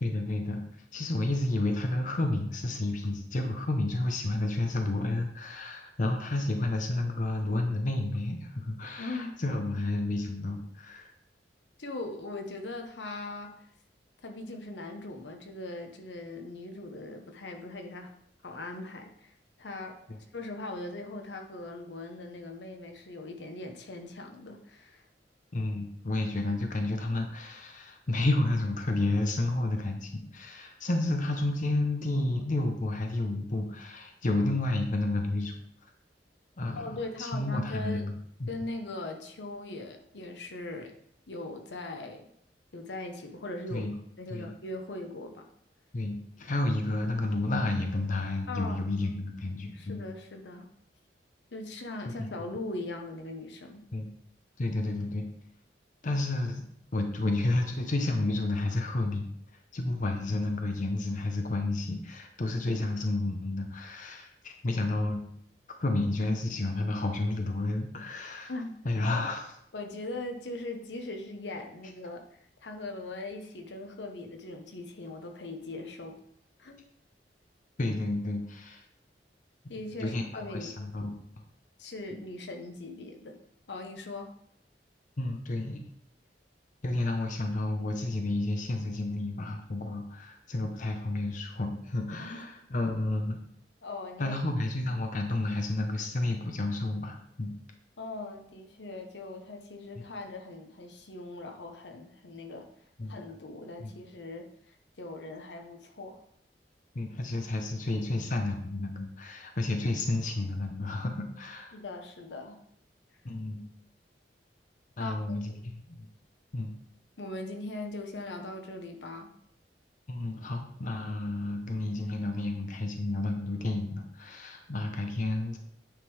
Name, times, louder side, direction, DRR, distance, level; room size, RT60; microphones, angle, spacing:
voice 1, 0.0-0.6 0.9-11.1 20.1-20.2 25.5-35.5 35.8-35.9 36.6-38.1 38.4-38.5 43.7-43.9 44.3-44.5 45.9-50.0 52.0-52.3 53.9-54.1 54.6-55.3 56.0-56.7 56.9-59.3 59.7-65.2 65.8-68.5 68.8-69.6 77.8-78.8 79.6-81.1 85.2-85.8 86.8-93.4 94.2-97.5 103.0-103.2 103.8-103.9 106.9-111.8 113.2-113.7 115.0-116.1 116.5-116.7 120.1-125.6, left 2 dB, 45° left, 4 dB, 0.7 m, -31 dB
voice 2, 9.0-9.4 11.8-13.5 14.2-18.1 18.4-19.3 19.6-20.0 20.3-25.0 36.7-38.1 38.5-40.9 41.3-42.3 42.7-43.9 44.2-45.5 48.5-48.9 49.7-50.7 51.5-53.8 68.5-68.8 69.7-72.2 72.6-76.2 76.6-76.8 79.7-80.7 81.8-83.4 83.7-84.3 92.2-92.5 93.8-94.4 98.0-102.7 103.1-106.2 111.7-112.6 115.0-115.4 117.2-119.3, left 2 dB, 80° left, 4 dB, 1.0 m, -40 dB
8.9 x 3.7 x 4.8 m, 0.69 s
head